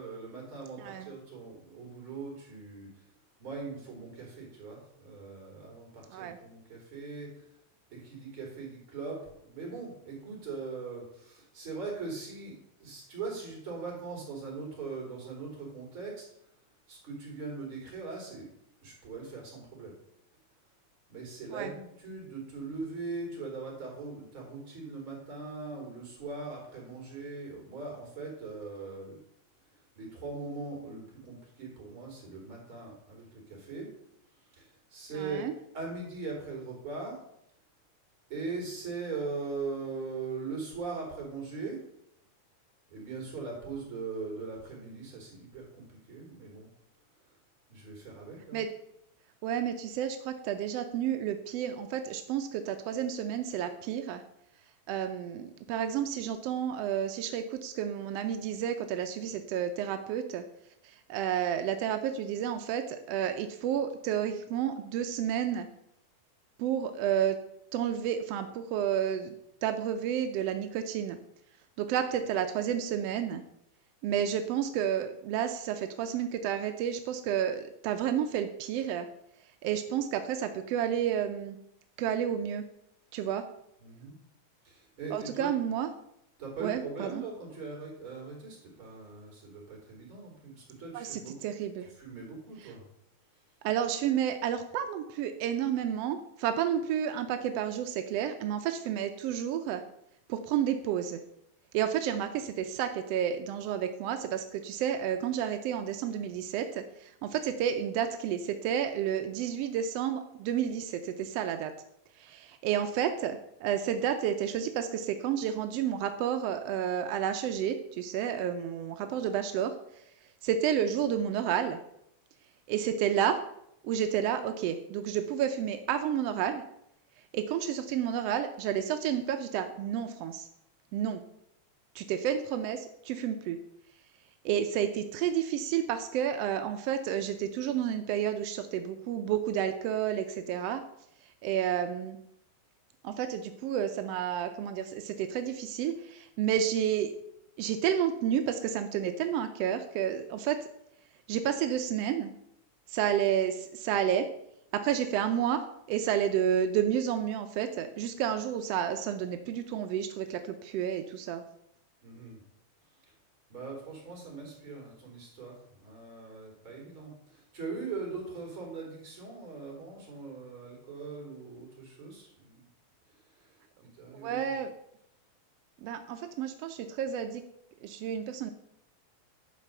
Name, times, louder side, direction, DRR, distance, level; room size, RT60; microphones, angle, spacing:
voice 1, 0.0-2.9 3.4-7.5 7.9-16.3 16.9-18.5 18.8-19.9 21.1-29.2 30.0-33.9 34.5-35.5 35.7-37.2 38.3-41.8 42.9-46.7 47.7-48.6 83.8-84.2 84.6-85.5 86.4-91.3 92.0-92.9 162.0-162.4 163.5-172.7 173.3-173.6 174.0-174.5, right 4 dB, 40° right, -1 dB, 4.2 m, -40 dB
voice 2, 0.8-1.1 6.1-6.4 21.5-21.7 35.1-35.5 48.5-48.7 49.4-54.2 54.9-60.4 60.8-65.7 66.6-67.4 67.7-69.3 69.6-71.2 71.8-73.4 74.0-79.1 79.6-81.6 82.0-82.6 83.1-83.4 85.1-85.9 86.6-87.2 90.9-91.9 93.6-99.8 100.3-101.2 101.7-111.7 112.2-120.0 120.4-121.8 122.7-123.4 123.8-126.6 127.3-130.5 130.9-131.2 131.9-133.6 134.4-140.8 141.4-142.2 143.0-147.1 147.6-150.6 151.3-152.3 152.9-154.3 154.7-155.6 155.9-161.4 174.2-174.7 175.8-177.4 177.8-178.5, right 9 dB, 75° right, 7 dB, 1.4 m, -30 dB
10.5 x 5.2 x 6.6 m, 0.76 s
omnidirectional pair, 3.5 m